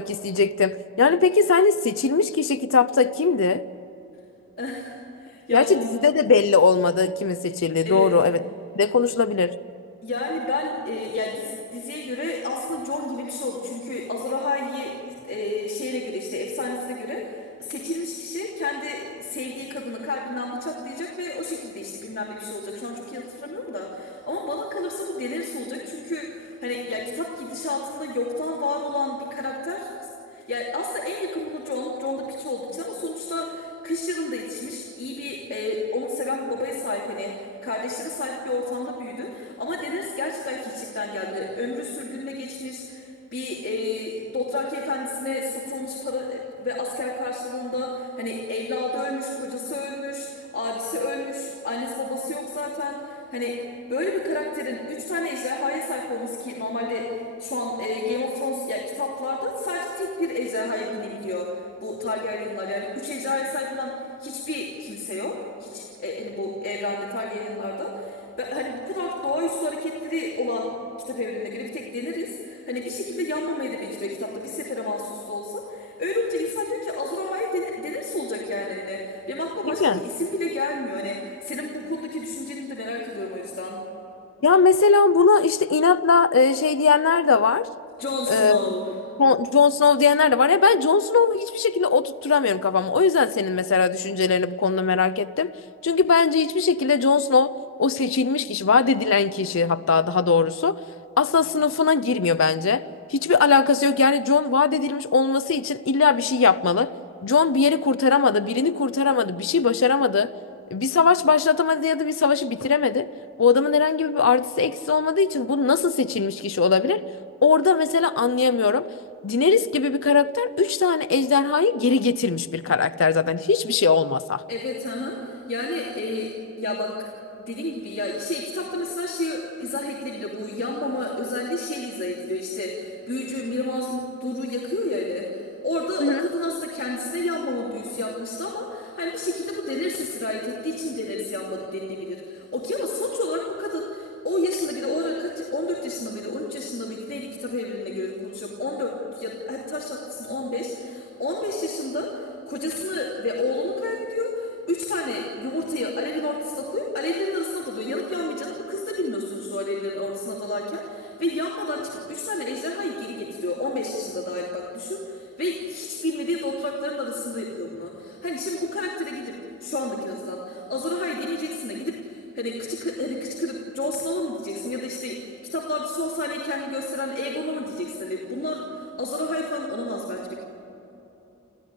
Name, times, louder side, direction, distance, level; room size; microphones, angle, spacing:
voice 1, 0.0-3.6 5.5-8.4 8.7-9.5 79.6-80.0 84.4-87.7 88.3-88.7 89.2-95.5 95.8-97.5 97.8-100.8 101.2-102.8 103.1-106.9 107.2-110.3 110.7-113.1 113.4-117.0 117.4-118.9 119.2-124.4 136.0-136.2, left 5 dB, 90° left, 0.6 m, -20 dB
voice 2, 4.6-5.9 7.8-8.1 10.0-14.9 15.2-29.9 30.3-61.5 61.8-70.7 71.1-83.8 88.0-88.9 124.5-126.3 126.6-127.1 127.4-180.3, left 2 dB, 50° left, 2.9 m, -30 dB
28.5 x 14.5 x 9.4 m
head